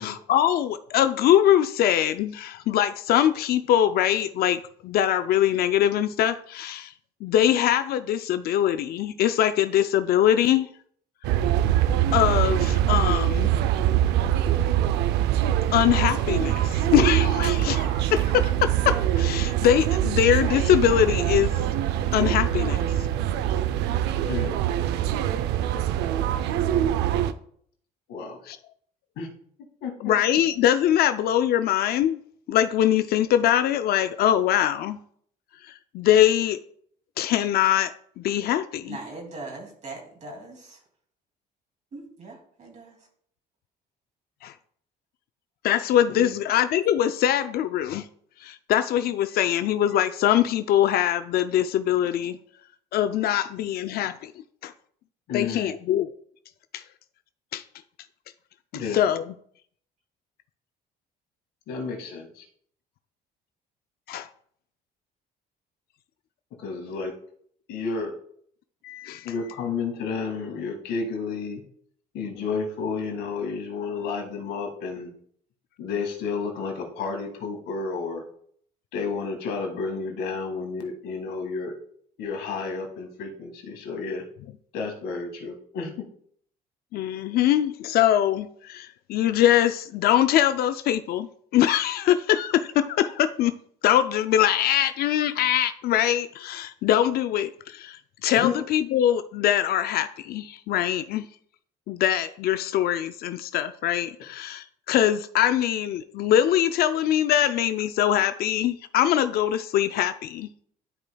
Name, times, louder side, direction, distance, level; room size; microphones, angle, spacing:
voice 1, 0.0-6.9 7.2-10.7 12.1-13.5 15.7-21.5 22.1-22.9 28.5-28.6 30.0-32.2 32.5-35.0 35.7-36.6 37.2-39.0 44.4-44.5 45.6-48.0 48.4-52.4 52.9-54.3 54.6-54.7 55.3-56.1 56.7-56.8 57.5-57.6 58.9-59.3 64.1-64.3 68.8-69.3 86.9-93.5 93.8-101.2 101.9-110.5, left 11 dB, 65° left, 0.4 m, -23 dB
sound 1, 11.2-27.3, right 11 dB, 90° right, 0.5 m, -23 dB
voice 2, 24.3-24.6 28.1-28.4 29.2-29.3 29.8-30.1 46.2-46.3 55.3-55.7 58.7-59.0 61.7-62.4 66.6-67.1 67.7-68.1 69.2-71.6 72.1-75.1 75.8-78.2 78.9-81.7 82.2-84.2 84.7-85.9 98.3-98.6, left 5 dB, 85° left, 1.9 m, -31 dB
voice 3, 38.9-40.8 41.9-43.1, right 3 dB, 45° right, 2.6 m, -41 dB
12.5 x 4.9 x 2.3 m
cardioid pair, 110°, 17 cm